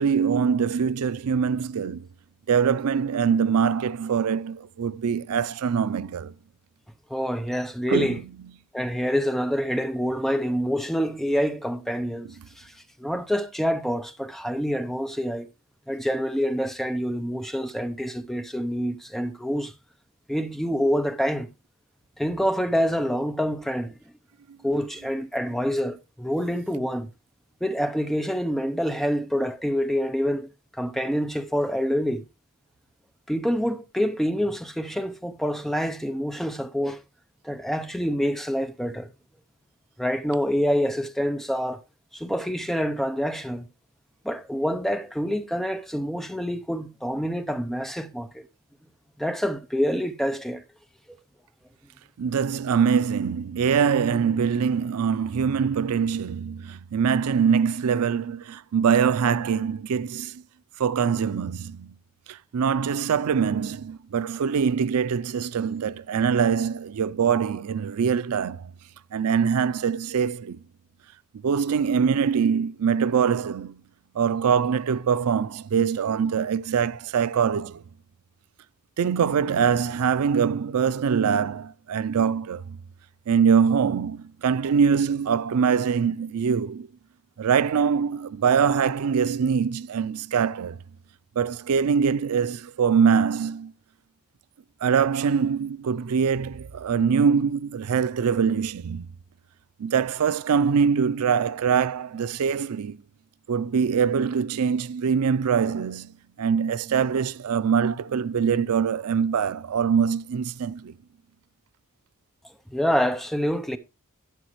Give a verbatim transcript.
on the future human skill development and the market for it would be astronomical. Oh, yes, really. And here is another hidden gold mine, emotional A I companions. Not just chatbots, but highly advanced A I that genuinely understand your emotions, anticipates your needs, and grows with you over the time. Think of it as a long term friend, coach, and advisor rolled into one, with application in mental health, productivity, and even companionship for elderly. People would pay premium subscription for personalized emotion support that actually makes life better. Right now, A I assistants are superficial and transactional, but one that truly connects emotionally could dominate a massive market. That's a barely touched yet. That's amazing. A I and building on human potential. Imagine next level biohacking kits for consumers. Not just supplements, but fully integrated system that analyze your body in real time and enhance it safely, boosting immunity, metabolism, or cognitive performance based on the exact psychology. Think of it as having a personal lab and doctor in your home, continuous optimizing you. Right now, biohacking is niche and scattered, but scaling it is for mass. Adoption could create a new health revolution. That first company to tra- crack the safely would be able to change premium prices and establish a multiple billion dollar empire almost instantly. Yeah, absolutely.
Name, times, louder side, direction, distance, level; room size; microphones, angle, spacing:
voice 1, 0.0-2.1 2.5-6.3 7.9-8.2 52.2-60.4 60.8-61.9 62.3-68.7 69.1-70.6 71.4-73.8 74.2-77.8 79.0-82.8 83.3-86.9 87.4-90.8 91.4-93.7 94.8-99.1 99.8-103.0 103.5-106.1 106.4-110.9, right 6 dB, 85° right, 0.4 m, -23 dB
voice 2, 7.1-8.2 8.7-12.3 12.6-12.7 13.0-15.5 15.9-19.7 20.3-21.5 22.2-23.9 24.6-27.1 27.6-30.5 30.8-32.2 33.3-37.0 37.4-39.1 40.0-41.8 42.1-43.7 44.2-48.4 49.2-50.6 112.7-113.8, equal, ahead, 0.6 m, -26 dB
12.0 x 8.6 x 3.0 m
head